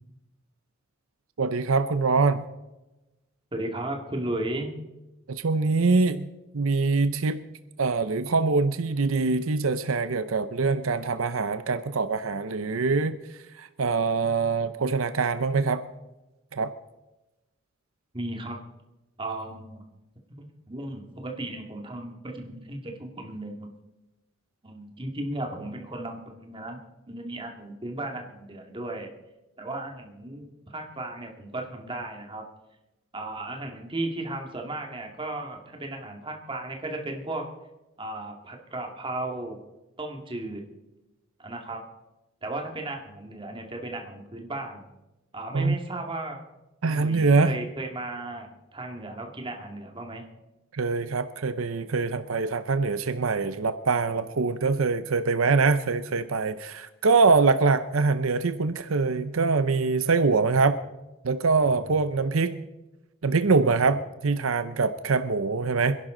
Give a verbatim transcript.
สวัสดีครับคุณรอนสวัสดีครับคุณหลุยแต่ช่วงนี้มีทิปเอ่อหรือข้อมูลที่ดีๆที่จะแชร์เกี่ยวกับเรื่องการทำอาหารการประกอบอาหารหรือเอ่อโภชนาการบ้างไหมครับครับมีครับเอ่อเรื่องปกติเนี่ยผมทำประจำให้กับทุกคนเลยครับอืมจริงๆเนี่ยผมเป็นคนลำพูนนะมันจะมีอาหารพื้นบ้านอาหารเหนือด้วยแต่ว่าอาหารภาคกลางเนี่ยผมก็ทำได้นะครับอ่าอาหารที่ที่ทำส่วนมากเนี่ยก็ถ้าเป็นอาหารภาคกลางเนี่ยก็จะเป็นพวกอ่าผัดกระเพราต้มจืดนะครับแต่ว่าถ้าเป็นอาหารเหนือเนี่ยจะเป็นอาหารพื้นบ้าน อ่าอ๋อไม่ไม่ทราบว่าคุอาณหลุยหารเหนือเคยเคยมาทางเหนือแล้วกินอาหารเหนือบ้างไหมเคยครับเคยไปเคยทางไปทางภาคเหนือเชียงใหม่ลำปางลำพูนก็เคยเคยไปแวะนะเคยเคยไปก็หลักๆอาหารเหนือที่คุ้นเคยก็มีไส้อั่วมั้งครับแล้วก็พวกน้ำพริกน้ำพริกหนุ่มอะครับที่ทานกับแคบหมูใช่ไหม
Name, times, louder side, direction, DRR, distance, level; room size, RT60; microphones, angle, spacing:
voice 1, 1.4-2.4 5.3-7.4 7.8-13.2 13.6-15.8 16.5-16.7 45.5-45.8 46.8-47.6 50.7-60.8 61.2-62.6 63.2-66.0, right 4 dB, 85° right, 12 dB, 0.7 m, -24 dB
voice 2, 3.5-4.7 18.1-18.6 19.2-19.8 20.4-23.7 24.6-26.8 27.1-29.1 29.6-32.4 33.1-37.5 38.0-39.6 40.0-40.6 41.4-41.8 42.4-44.9 45.3-46.4 46.9-50.2 61.6-62.0, right 2 dB, 25° right, 2 dB, 2.1 m, -35 dB
26.0 x 11.0 x 3.9 m, 1.0 s
head